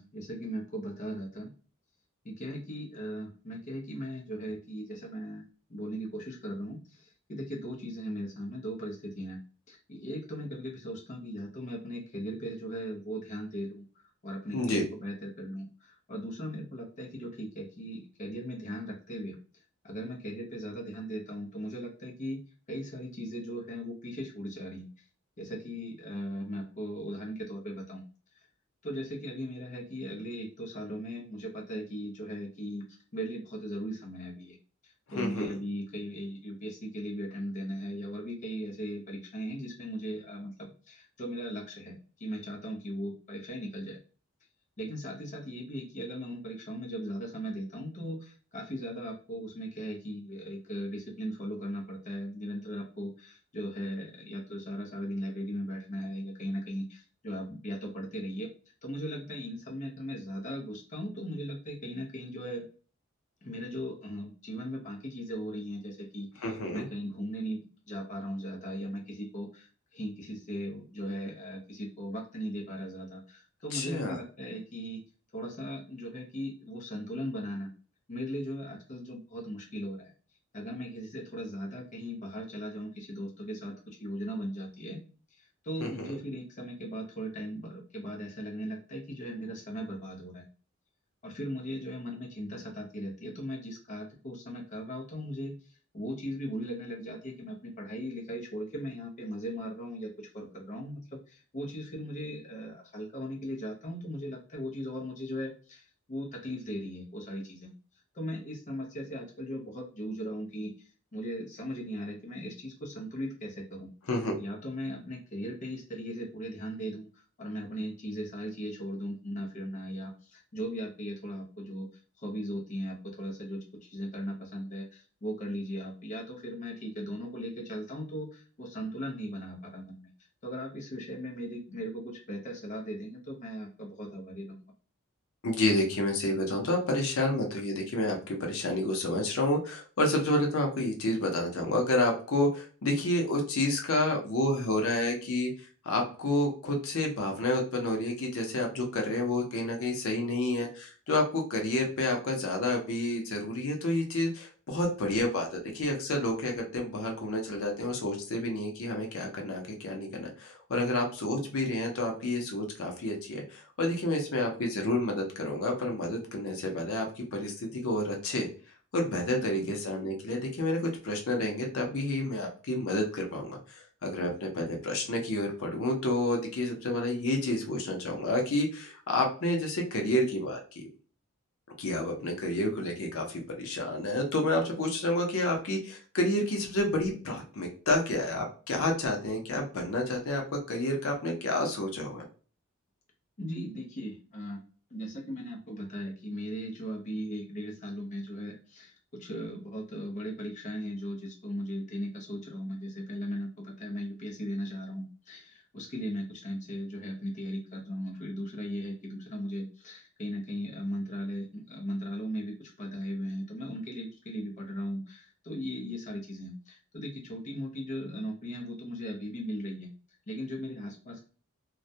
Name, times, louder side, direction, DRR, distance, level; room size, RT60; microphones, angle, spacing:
voice 1, 0.0-1.5 2.2-9.4 9.7-13.8 14.2-19.4 19.8-22.4 22.7-24.9 25.4-28.0 28.8-34.6 34.8-44.0 44.8-58.5 58.8-62.7 63.4-75.0 75.3-77.7 78.1-80.1 80.5-85.0 85.3-90.4 91.2-95.5 95.9-107.7 108.1-113.9 114.4-121.9 122.2-130.1 130.4-134.6 169.3-169.7 193.4-194.6 194.9-219.9 220.3-221.2, equal, 35° left, -1 dB, 0.6 m, -38 dB
voice 2, 14.5-14.8 35.1-35.5 66.4-66.9 73.7-74.2 85.8-86.1 114.1-114.3 135.4-145.5 145.9-168.5 168.9-173.6 174.0-180.8 181.8-192.2, left 1 dB, 85° left, 2 dB, 0.6 m, -30 dB
2.2 x 2.1 x 2.7 m, 0.38 s
head